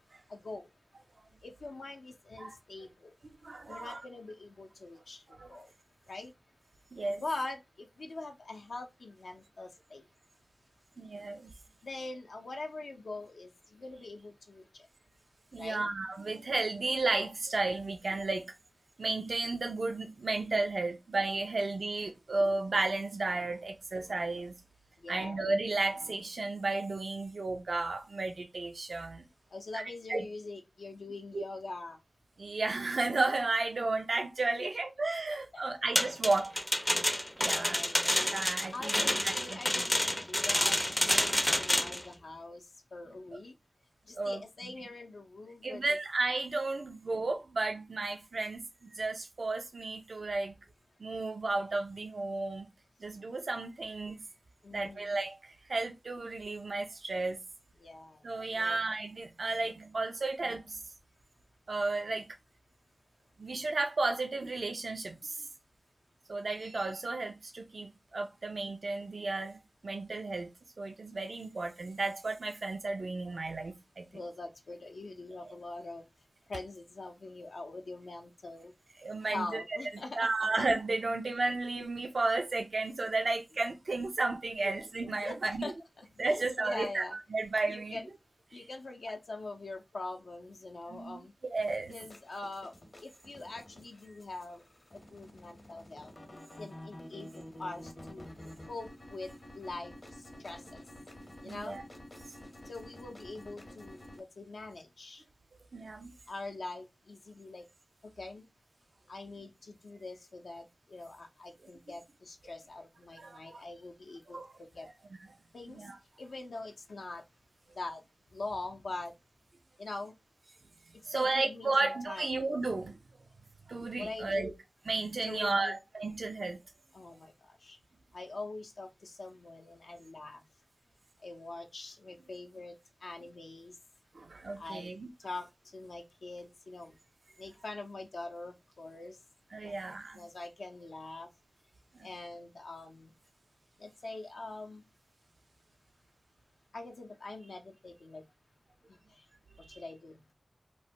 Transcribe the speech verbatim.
ago. If your mind is unstable, you're not going to be able to reach your goal, right? Yes. But if you do have a healthy mental state, Yes. then uh, whatever your goal is, you're going to be able to reach it, Yeah, right? with healthy lifestyle, we can like maintain the good mental health by healthy, uh, balanced diet, exercise, and Yeah. uh, relaxation by doing yoga, meditation. Oh, so that means you're Like, using, you're doing yoga. yeah, no, I don't actually. Uh, I just walk. Yeah, that I actually, I is used to do that, staying staying out of the house for a week, just stay, staying okay. here in the room for Even this. I don't go, but my friends just force me to like move out of the home, just do some things that will Mm, like help to relieve my stress. yeah, So yeah, yeah, I did. Uh, like also it helps. Uh, like we should have positive relationships so that it also helps to keep up the maintain the uh, mental health. So it is very important. That's what my friends are doing in my life, I think. well, that's great that you do have a lot of friends that's helping you out with your mental Mental health. health. Ah, they don't even leave me for a second so that I can think something else in my mind. They're just always Yeah, yeah. surrounded by You me. can you can forget some of your problems, you know. Um, Yes. because uh, if you actually do have a good mental health, then it enables us to cope with life stresses, you know. Yes. So we will be able to, let's say, manage Yeah. our life easily. Like, okay, I need to do this so that you know I, I can get the stress out of my mind. I will be able to forget things, Yeah. even though it's not that long, but you know, it's So, to give like, me what some do time. you do to What re- I uh, do like maintain to your relieve, mental health? oh my gosh, I always talk to someone and I laugh. I watch my favorite animes. I Okay. talk to my kids, you know, make fun of my daughter, of course, Uh, yeah. you know, so I can laugh. And um, let's say um, I can say that I'm meditating. Like, okay, what should I do?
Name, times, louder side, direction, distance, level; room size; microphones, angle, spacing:
voice 1, 0.3-0.7 1.4-3.1 3.7-5.2 5.5-5.7 6.1-6.3 7.2-10.0 11.8-14.6 15.6-15.9 25.0-25.4 29.5-32.0 34.6-34.7 35.3-35.6 37.5-38.1 38.7-42.6 42.9-43.5 44.1-46.0 54.6-55.2 57.8-58.2 58.5-58.8 74.1-76.0 76.5-78.7 79.2-80.5 84.6-84.7 85.2-87.2 87.7-88.1 88.5-91.3 91.9-92.7 93.0-94.6 94.9-96.1 96.6-98.3 98.7-99.9 100.4-100.8 101.4-101.8 102.7-105.2 106.3-107.6 108.2-108.4 109.1-114.4 114.7-114.9 115.5-115.8 116.2-117.2 117.8-118.0 118.3-119.1 119.8-120.1 121.1-122.3 124.0-124.6 125.2-125.8 126.9-127.3 127.6-127.8 128.1-130.4 131.2-132.7 133.0-133.7 134.6-134.9 135.2-135.5 135.7-136.9 137.4-139.2 139.6-139.8 140.2-141.3 142.0-143.1 143.8-144.8 146.7-148.2 149.8-150.2, left 2 dB, 90° left, 0.5 m, -43 dB
voice 2, 3.4-4.0 5.4-5.6 6.9-7.2 11.0-11.5 15.5-18.4 19.0-24.5 25.1-29.2 29.7-29.8 30.1-30.3 31.3-31.4 32.4-36.6 37.4-37.8 38.2-39.6 44.2-44.4 45.6-50.5 51.0-52.7 53.0-54.2 54.7-57.4 58.2-60.8 61.7-62.3 63.4-65.5 66.3-69.6 69.8-70.5 70.8-74.1 79.0-79.6 80.2-85.7 86.2-88.0 88.5-88.6 90.9-91.9 101.4-101.8 105.7-106.1 113.2-113.6 114.3-114.5 115.7-116.0 121.1-123.0 123.7-124.5 124.9-126.6 134.2-135.1 139.5-140.2, right 3 dB, 75° right, 0.4 m, -33 dB
sound 1, 36.0-42.0, left 1 dB, 15° left, 0.4 m, -29 dB
sound 2, 91.6-104.2, left 1 dB, 50° left, 0.7 m, -50 dB
3.0 x 2.1 x 2.7 m
cardioid pair, 45°, 0 cm